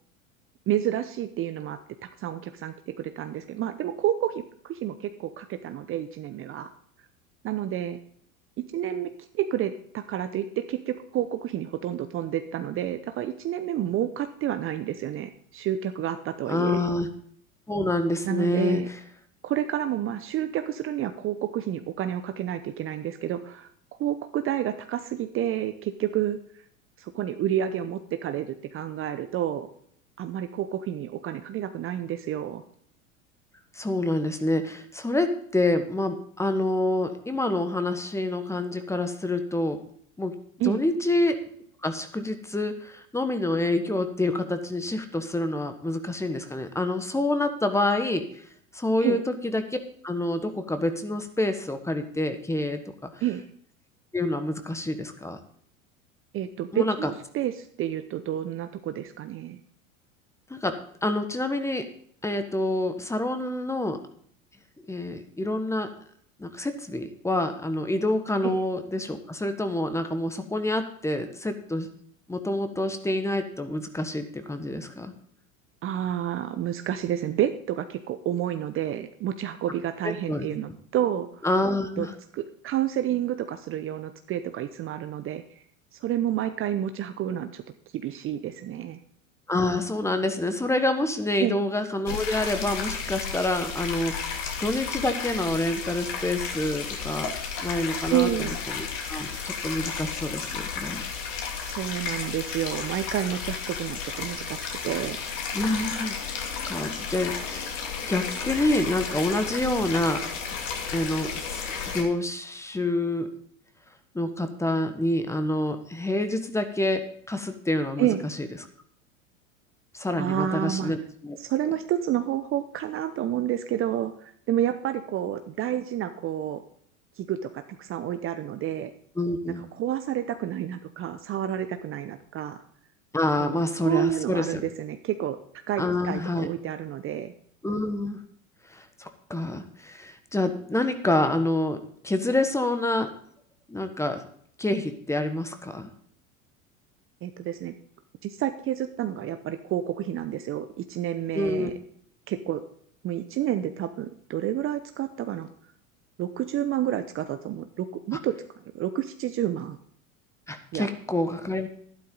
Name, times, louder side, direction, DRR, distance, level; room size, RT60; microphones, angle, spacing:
voice 1, 0.7-6.7 7.4-8.0 8.6-16.8 18.2-18.9 19.4-23.7 24.0-26.6 27.0-29.7 30.2-32.6 40.6-40.8 49.0-49.2 53.2-53.4 56.3-59.6 68.4-68.6 75.8-81.5 82.0-82.1 82.3-85.4 85.9-87.6 87.9-89.0 91.4-91.6 98.1-98.6 101.7-105.2 105.7-105.8 118.0-118.3 120.2-120.9 121.4-126.6 127.2-128.9 129.6-132.6 133.4-137.3 147.2-147.7 148.2-151.7 152.3-152.6 153.0-155.5 156.2-159.8 160.7-160.9, right 11 dB, 30° right, 9 dB, 0.8 m, -29 dB
voice 2, 16.5-17.1 17.7-18.8 33.7-39.8 40.2-40.4 40.6-41.4 41.8-48.2 48.7-49.8 50.0-53.2 54.1-55.4 56.7-57.1 60.5-61.9 62.2-64.0 64.9-65.9 66.4-71.9 72.3-75.1 80.0-80.5 81.4-82.1 89.5-97.3 97.6-101.0 105.5-110.2 110.9-111.6 111.8-113.3 114.1-118.1 118.4-118.5 119.9-121.0 121.2-121.4 129.2-129.7 133.1-134.6 135.8-136.5 137.6-138.2 138.7-143.1 143.7-144.2 144.6-145.9 151.3-151.7 160.5-161.7, left 1 dB, 5° left, 8 dB, 1.2 m, -27 dB
sound 1, 92.1-112.0, left 6 dB, 55° left, 2.9 m, -33 dB
12.5 x 11.5 x 3.9 m, 0.62 s
hypercardioid pair, 85°, 42 cm